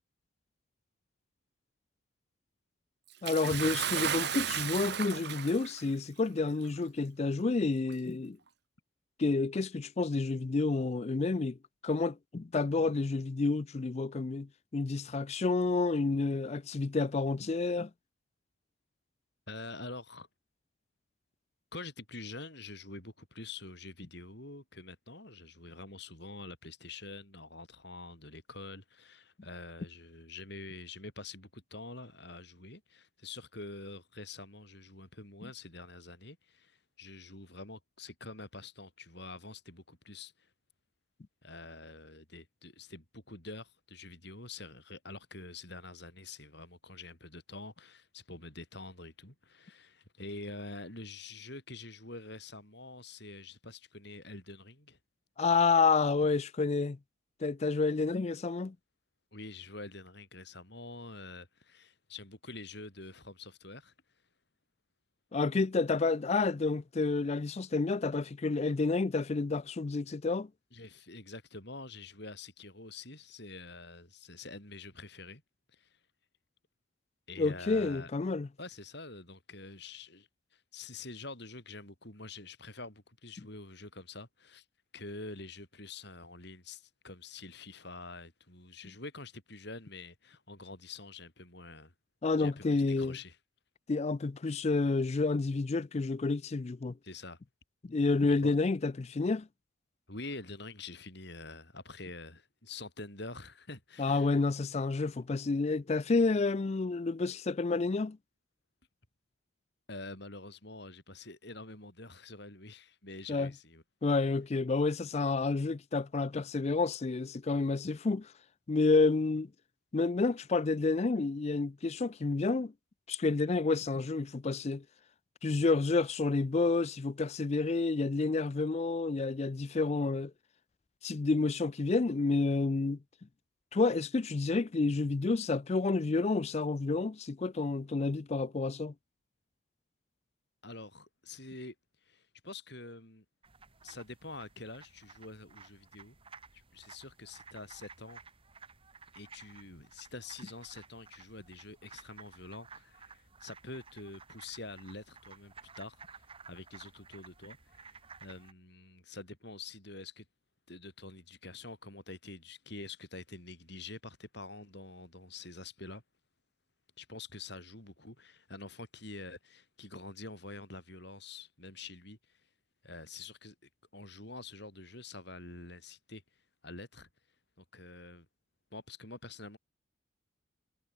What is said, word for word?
Alors de ce que j'ai compris, tu joues un peu aux jeux vidéo. C'est c'est quoi le dernier jeu auquel tu as joué et qu'est qu'est-ce que tu penses des jeux vidéo en eux-mêmes et comment tu abordes les jeux vidéo? Tu les vois comme une une distraction, une euh, activité à part entière? Euh, alors, quand j'étais plus jeune, je jouais beaucoup plus aux jeux vidéo que maintenant. Je jouais vraiment souvent à la PlayStation en rentrant de l'école. Euh, je- j'aimais, j'aimais passer beaucoup de temps là à jouer. C'est sûr que récemment, je joue un peu moins ces dernières années. Je joue vraiment, c'est comme un passe-temps. Tu vois, avant, c'était beaucoup plus, euh, des, de- c'était beaucoup d'heures de jeux vidéo. C'est- alors que ces dernières années, c'est vraiment quand j'ai un peu de temps, c'est pour me détendre et tout. Et euh, le jeu que j'ai joué récemment, c'est, je sais pas si tu connais Elden Ring. Ah ouais, je connais. T'as t'as joué à Elden Ring récemment? Oui, j'ai joué à Elden Ring récemment. Euh, j'aime beaucoup les jeux de From Software. Ah, ok, t'as t'as pas. Ah, donc te- la licence t'aimes bien, t'as pas fait que le Elden Ring, t'as fait les Dark Souls, et cetera. J'ai fait- exactement, j'ai joué à Sekiro aussi. C'est euh, c'est c'est un de mes jeux préférés. Et Ok, euh, pas mal. ouais, c'est ça. Donc, euh, je- c'est c'est le genre de jeu que j'aime beaucoup. Moi, je, je préfère beaucoup plus jouer aux jeux comme ça que les jeux plus euh, en ligne, s- comme style FIFA et tout. J'ai joué quand j'étais plus jeune, mais en grandissant, j'ai un peu moins, Ah, j'ai un donc peu plus t'es décroché. t'es un peu plus euh, jeu individuel que jeu collectif, du coup. C'est ça. Et euh, le Et toi? Elden Ring, t'as pu le finir? Oui, Elden Ring, j'ai fini euh, après euh, une centaine d'heures. Ah ouais, non, ça c'est un jeu, faut passer. T'as fait euh, le boss qui s'appelle Malenia? Euh, malheureusement, j'ai passé énormément d'heures sur elle, oui, mais j'ai Ouais. réussi. Oui. Ouais, ok. Bah ouais, ça c'est un, un jeu qui t'apprend la persévérance, c'est c'est quand même assez fou. Mais euh, ma- maintenant que tu parles d'Elden Ring, il y a une question qui me vient, puisque Elden Ring, ouais, c'est un jeu où il faut passer plusieurs heures sur les boss, il faut persévérer, il y a de l'énervement, il y a, il y a différents euh, types d'émotions qui viennent. Mais euh, toi, est-ce que tu dirais que les jeux vidéo, ça peut rendre violent ou ça rend violent? C'est quoi ton, ton avis par rapport à ça? Alors, c'est, je pense que hum, ça dépend à quel âge tu joues à- aux jeux vidéo. C'est sûr que si tu as sept ans et tu, si tu six ans, sept ans et tu joues à des jeux extrêmement violents, ça peut te pousser à l'être toi-même plus tard avec les autres autour de toi. Euh, ça dépend aussi de est-ce que de, de ton éducation, comment tu as été éduqué, est-ce que tu as été négligé par tes parents dans, dans ces aspects-là. Je pense que ça joue beaucoup. Un enfant qui, euh, qui grandit en voyant de la violence, même chez lui, euh, c'est sûr que en jouant à ce genre de jeu, ça va l'inciter à l'être. Donc, euh, bon, parce que moi, personnellement,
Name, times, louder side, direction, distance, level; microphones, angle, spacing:
voice 1, 3.2-8.4 9.2-11.6 11.8-17.9 55.4-57.0 57.4-58.8 65.3-70.5 77.4-78.5 92.2-93.2 93.9-97.0 97.8-99.5 104.0-108.2 113.3-113.5 114.0-118.3 118.7-119.5 119.9-122.7 123.1-124.8 125.4-130.3 131.0-133.0 133.7-138.9, left 3 dB, 30° left, 0.4 m, -29 dB
Bathtub (filling or washing) / Splash splatter, 3.2-5.8 6.8-6.9 7.9-8.0, right 8 dB, 55° right, 1.6 m, -34 dB
voice 2, 19.5-20.3 21.7-40.5 41.4-55.0 59.3-63.9 70.7-75.4 75.7-76.0 77.3-78.1 78.6-84.6 84.9-91.9 92.4-93.4 97.0-97.4 98.3-98.6 100.1-104.4 109.9-113.8 140.6-141.8 142.0-143.2 143.8-146.2 146.5-148.2 149.1-160.2 160.7-166.0 167.0-172.4 172.8-173.6 173.9-176.2 176.6-177.1 177.6-178.3 178.7-179.6, left 3 dB, 55° left, 5.7 m, -46 dB
sound 1, 143.4-158.5, right 5 dB, 25° right, 3.2 m, -54 dB
head